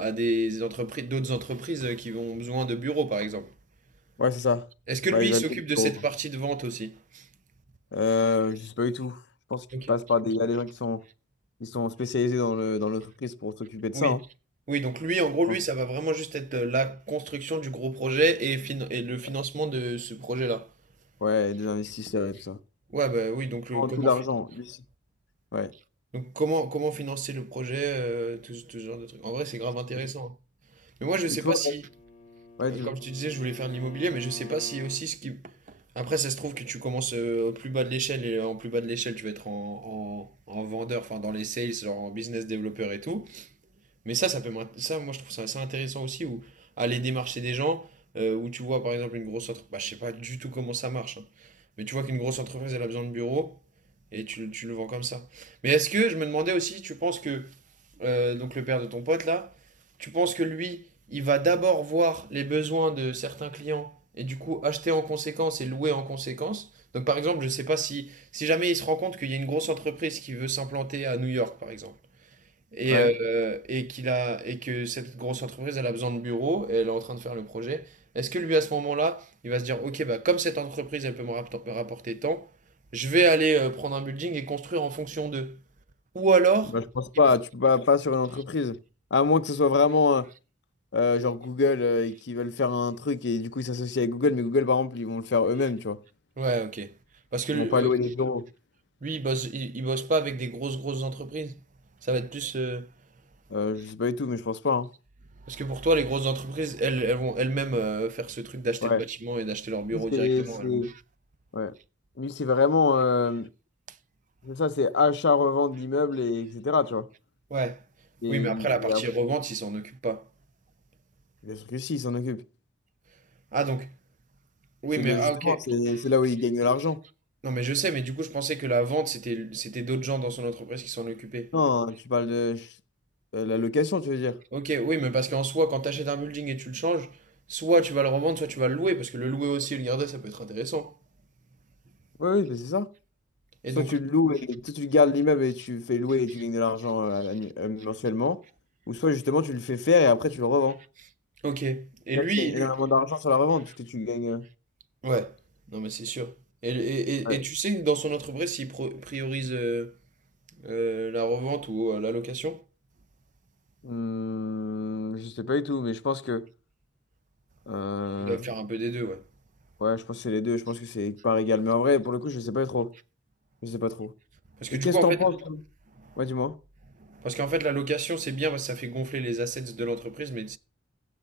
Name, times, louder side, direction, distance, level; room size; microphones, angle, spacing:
voice 1, 0.0-3.5 4.9-7.2 9.7-9.9 13.9-14.2 14.7-20.7 22.9-24.1 26.1-30.3 31.0-31.8 32.7-35.4 36.0-43.5 44.1-46.5 46.8-47.9 48.1-51.3 51.8-53.5 54.1-57.5 58.0-59.5 60.0-60.8 61.1-66.7 66.9-71.9 72.7-77.8 78.1-82.5 82.9-85.6 86.1-86.8 96.4-96.9 97.3-97.9 99.0-101.6 102.0-102.9 105.5-110.8 117.5-117.8 118.3-120.2 123.5-123.9 124.8-125.6 127.4-131.5 134.5-137.1 137.5-140.9 143.6-143.9 151.4-152.7 155.0-155.3 155.7-156.3 156.6-159.9 160.6-162.6 168.2-169.2 174.6-175.2 177.2-180.6, right 3 dB, 40° right, 0.6 m, -28 dB
voice 2, 4.2-4.6 5.1-5.4 5.8-6.0 7.9-9.2 9.5-11.0 11.6-14.2 19.2-19.3 21.2-22.6 23.7-24.8 25.5-25.7 31.3-31.7 32.6-32.9 72.9-73.1 86.7-88.8 89.1-90.3 90.9-96.0 97.5-98.5 103.5-104.9 108.8-109.0 109.9-110.9 111.5-111.7 112.2-113.5 114.4-117.1 118.2-119.0 121.4-122.4 125.0-127.0 131.5-132.7 133.3-134.4 142.2-142.9 143.8-148.4 148.9-150.8 152.2-154.4 157.3-157.4 163.8-166.4 167.7-168.4 169.8-172.9 173.6-174.1 174.7-175.3 176.2-176.5, left 4 dB, 60° left, 0.6 m, -25 dB
Bowed string instrument, 31.3-35.1, left 3 dB, 35° left, 1.1 m, -46 dB
15.5 x 6.6 x 5.5 m
head